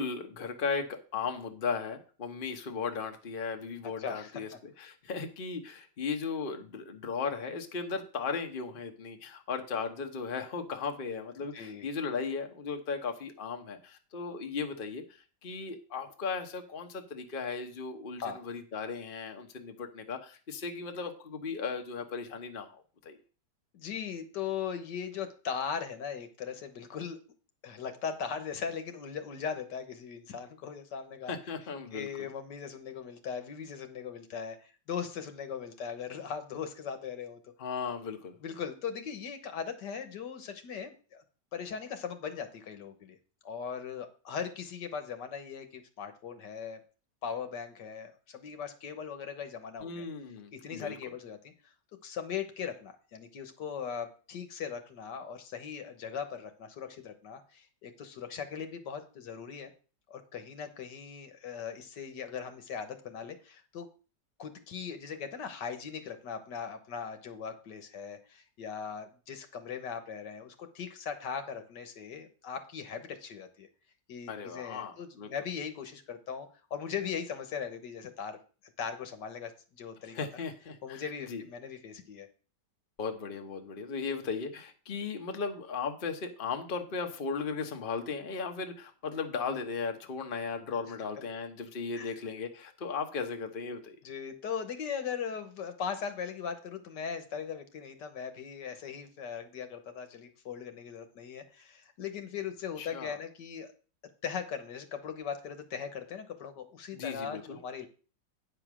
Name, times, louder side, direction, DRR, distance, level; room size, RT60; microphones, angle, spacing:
voice 1, 0.0-23.2 31.3-32.3 37.6-38.3 49.8-51.0 74.3-75.3 80.0-81.4 83.0-94.0 102.8-103.2 106.9-107.6, left 5 dB, 35° left, 5 dB, 1.0 m, -36 dB
voice 2, 3.8-4.4 11.5-11.9 18.2-18.4 23.7-27.2 27.6-31.3 31.9-37.5 38.4-41.2 41.5-43.2 43.4-46.8 47.2-50.0 50.5-51.5 52.0-59.7 60.1-63.9 64.4-73.7 74.1-78.4 78.8-79.5 79.8-80.3 80.8-82.3 91.2-91.3 91.9-92.1 94.0-103.7 104.2-107.9, left 7 dB, 75° left, 8 dB, 1.7 m, -39 dB
9.3 x 5.2 x 6.1 m, 0.38 s
omnidirectional pair, 1.9 m